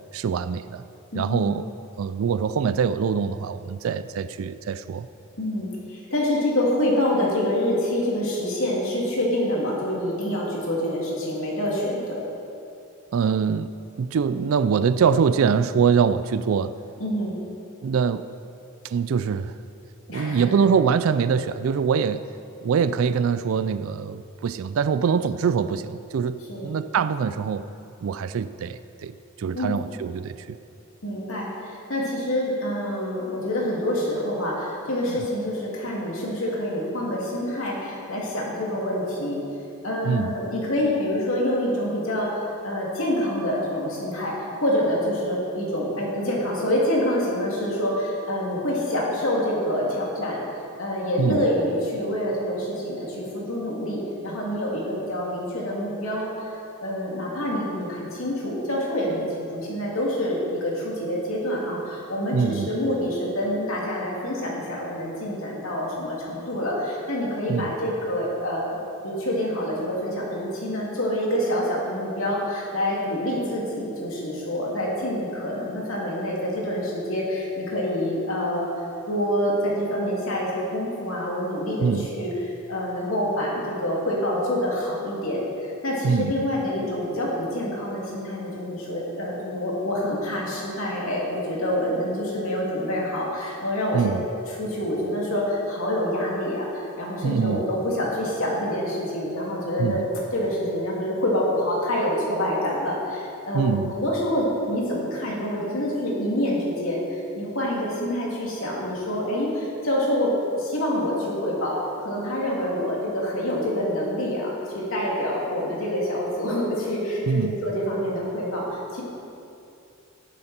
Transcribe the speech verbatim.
是完美的。然后呃，如果说后面再有漏洞的话，我们再再去再说。嗯，但是这个汇报的这个日期、这个时限是确定的吗？就是你一定要去做这件事情，没得选的。嗯，就那我的教授既然说让我去做，嗯，那嗯就是也不能说完全没得选，就是我也我也可以跟他说那个不行，但是我不能总是说不行，就是那大部分时候我还是得得，就是他让我去我就得去。明白。那其实，嗯，我觉得很多时候啊，这个事情就是看你是不是可以换个心态来想这个问题。嗯呃，你可以比如说用一种比较呃健康的这种心态，或者呢就是一种哎不健康。所谓健康型的是说，呃，你会享受这个挑战，呃，也乐嗯于去为了这个事情呢去付出努力，然后你有一个比较明确的目标。呃，哪怕你你很清楚，教授也很清楚，现在都是一个初级的阶段啊。我们只是嗯目的是跟大家来分享一下我们进展到什么程度了。那你可以把这嗯个呃就确定好的这个分享日期呢，作为一个小小的目标来鼓励自己，就是说在尽可能的范围内，在这段时间，你可以呃多在这方面下一些功夫啊，我努力的嗯去呃能够把这个汇报做得好一点。那其实另嗯外的一种比较不健康的心态呢，就是说，呃，我我很怕失败，哎，我觉得我们就是没有准备好，然后让我现在嗯出去，我觉得说好有压力啊，然后甚至我都嗯不想去想这件事情，然后觉得嗯这个事情要是汇报不好，太有挫败感了。嗯，很多时候你怎么看一个问题，真的就是一念之间，你换一个心态去想，你说，哎，教授希望我去汇报，可能他认为我这个很有这个能力啊，去代表我们这个小组去去嗯做这方面的汇报。其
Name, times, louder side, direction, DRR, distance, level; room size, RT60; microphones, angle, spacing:
voice 1, 0.1-0.8 1.1-1.7 2.0-5.1 13.1-13.7 14.0-16.8 17.8-18.3 18.8-19.6 20.1-22.3 22.6-27.7 28.0-30.6 40.1-40.3 51.2-51.5 62.3-62.7 67.5-67.7 81.8-82.1 86.0-86.3 93.9-94.2 97.2-97.6 99.8-100.1 103.5-103.9 117.3-117.6, right 6 dB, 75° right, 13 dB, 0.4 m, -24 dB
voice 2, 1.1-1.5 5.4-12.2 17.0-17.4 20.1-20.5 26.5-26.7 29.5-29.8 31.0-39.4 39.8-50.4 50.8-56.5 56.8-68.8 69.0-78.7 79.1-82.3 82.7-94.1 94.5-119.0, left 1 dB, 75° left, -4 dB, 2.8 m, -26 dB
12.5 x 10.5 x 4.4 m, 2.7 s
head